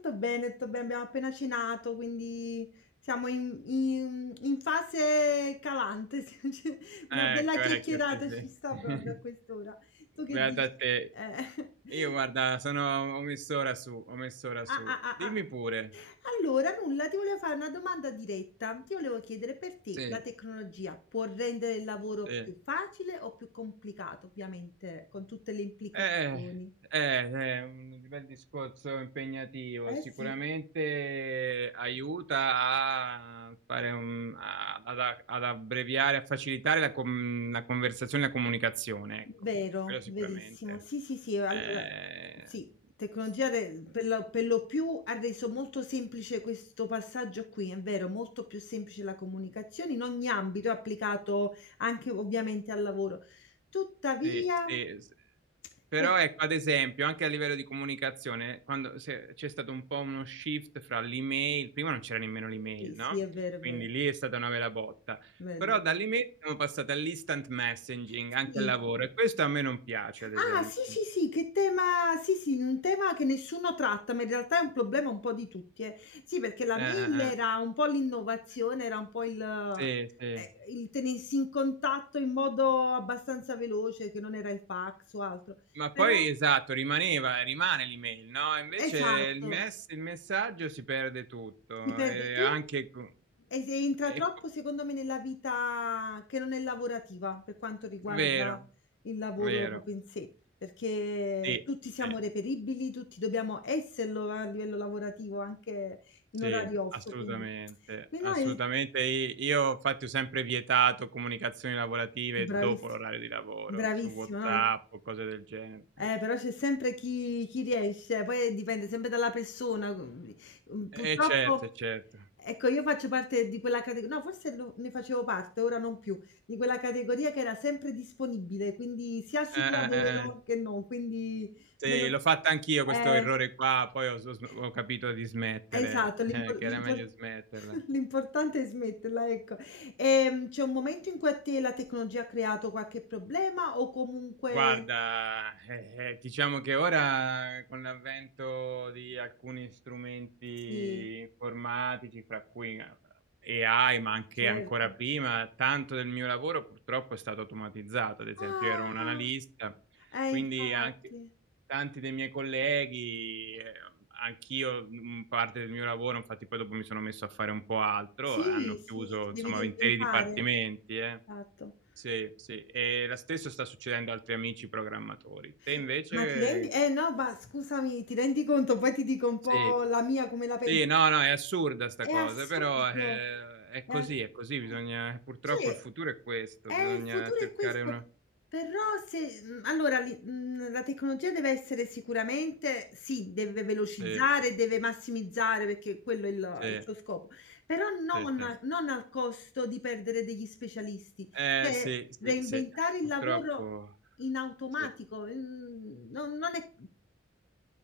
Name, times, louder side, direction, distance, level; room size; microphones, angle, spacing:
voice 1, 0.0-2.7 3.1-9.8 10.2-10.6 11.2-12.1 14.7-15.3 15.9-22.3 22.7-26.0 26.3-26.7 29.8-30.3 39.4-41.9 42.5-42.7 43.0-53.5 53.7-54.8 56.0-56.1 62.8-63.9 65.4-65.8 68.5-68.7 70.2-79.9 80.4-85.4 86.0-86.2 88.8-89.6 91.8-92.5 93.5-98.6 99.0-100.3 100.6-106.0 106.3-106.9 107.2-107.5 108.1-108.6 112.4-112.8 113.7-114.6 116.0-121.6 122.4-126.2 126.5-131.5 131.9-132.1 132.9-133.3 135.7-137.0 137.6-144.8 150.7-151.1 154.4-154.7 158.4-159.3 160.1-161.3 168.4-170.4 171.3-171.7 175.6-175.8 176.1-180.8 182.0-183.2 183.9-184.1 185.5-185.8 186.7-187.9 188.5-201.0 201.6-201.9 202.2-203.6 204.2-206.9, left 4 dB, 70° left, 0.6 m, -32 dB
voice 2, 7.1-7.8 8.1-8.4 8.7-9.2 10.3-11.1 11.9-14.9 15.2-15.9 19.9-20.2 22.3-22.5 25.9-26.5 26.9-39.3 39.9-40.8 41.5-42.5 54.2-55.0 55.9-63.2 63.6-65.3 65.6-70.7 76.8-77.3 79.8-80.5 85.7-93.1 94.1-94.2 98.1-98.6 99.4-99.8 101.4-101.6 102.0-102.1 106.4-114.8 115.1-115.8 120.9-121.5 121.8-122.2 129.5-130.3 131.8-137.8 144.5-153.0 153.4-159.7 160.3-160.9 161.7-171.2 172.0-176.7 179.5-179.7 180.7-188.0 194.0-194.2 196.6-196.8 198.1-198.5 201.3-202.6 203.2-203.9 204.8-204.9, right 6 dB, 70° right, 0.6 m, -32 dB
11.5 x 4.5 x 3.5 m
head